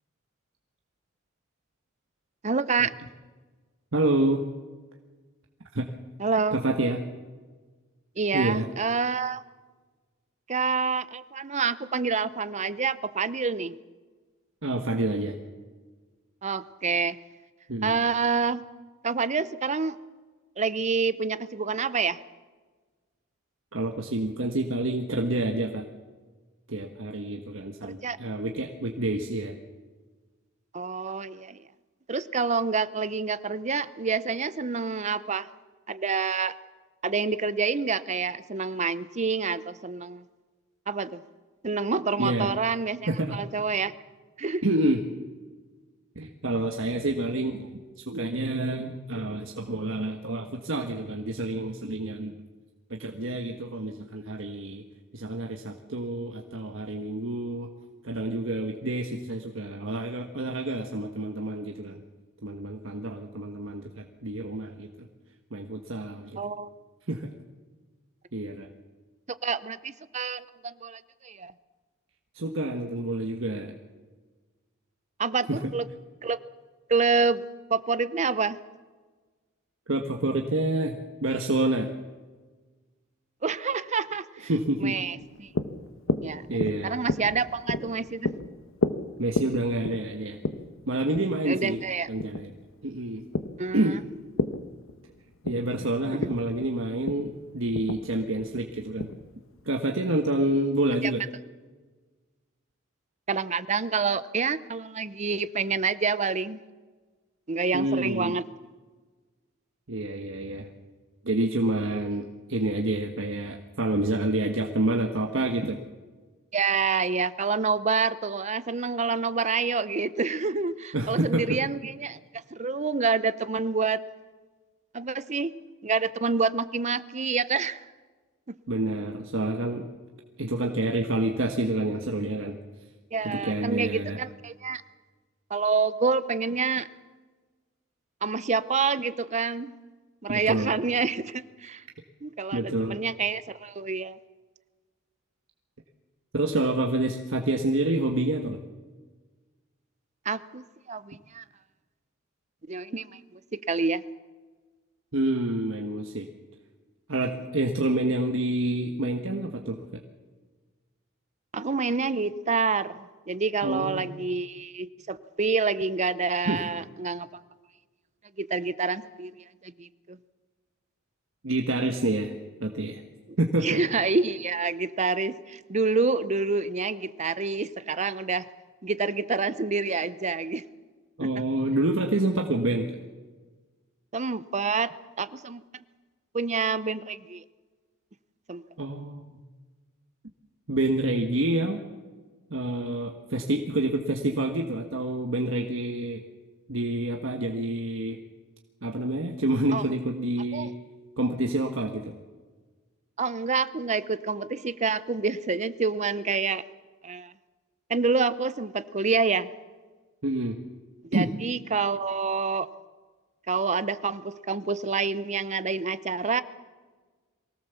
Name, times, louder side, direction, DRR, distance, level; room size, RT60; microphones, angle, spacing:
voice 1, 2.4-2.9 6.2-6.6 8.2-9.4 10.5-13.7 16.4-17.2 17.8-18.7 19.0-20.0 20.6-22.2 27.8-28.2 30.7-31.6 32.1-35.5 35.9-36.5 37.0-40.2 40.9-41.2 41.6-43.9 44.4-44.6 66.4-66.7 69.3-71.5 75.2-75.9 76.2-76.4 76.9-77.4 77.7-78.6 83.4-84.5 84.8-85.5 86.2-86.4 86.8-88.4 91.4-92.1 93.6-94.0 96.0-96.3 101.0-101.1 103.3-106.6 107.5-108.4 116.5-122.2 122.5-124.0 124.9-125.5 125.8-127.9 128.5-128.6 133.1-134.8 135.5-136.9 138.2-139.7 140.2-141.8 142.2-144.2 150.3-151.4 152.7-154.0 161.5-163.0 163.3-167.3 168.4-169.3 169.6-170.2 173.6-178.5 178.8-180.6 184.1-185.8 186.3-187.4 188.5-188.6 199.7-199.8 200.5-200.7 203.2-206.6 207.0-207.3 207.9-209.5 211.1-212.7 213.5-216.4, right 4 dB, 35° right, 15 dB, 0.7 m, -27 dB
voice 2, 3.9-4.4 5.7-5.9 6.5-7.0 8.3-8.6 14.6-15.3 17.7-17.9 23.7-25.8 26.7-29.5 42.2-42.5 43.1-43.4 44.6-45.0 46.1-47.7 48.1-52.3 52.9-54.8 55.1-57.7 58.0-62.0 62.4-65.1 65.5-66.4 67.1-67.3 68.3-68.7 72.3-73.7 75.5-75.6 79.9-81.9 84.5-85.0 86.5-86.9 89.2-90.4 90.9-91.8 92.1-92.5 92.8-93.2 93.7-94.0 95.4-99.1 99.7-101.2 107.7-108.4 109.9-110.7 111.2-112.2 112.5-115.8 120.9-121.6 128.7-129.9 130.4-132.6 133.2-134.2 140.3-140.7 142.5-143.0 146.3-148.6 155.1-156.3 157.1-159.8 163.6-164.2 166.4-166.6 171.4-172.3 172.6-173.0 173.4-173.8 181.2-182.9 188.8-189.4 190.7-191.8 192.5-196.2 196.7-198.2 198.8-200.7 201.2-202.0 210.2-210.5 211.1-211.3, right 1 dB, 75° right, 2 dB, 1.4 m, -28 dB
sound 1, 85.2-99.7, left 2 dB, 85° left, 1.2 m, -33 dB
23.5 x 17.5 x 7.1 m, 1.3 s
head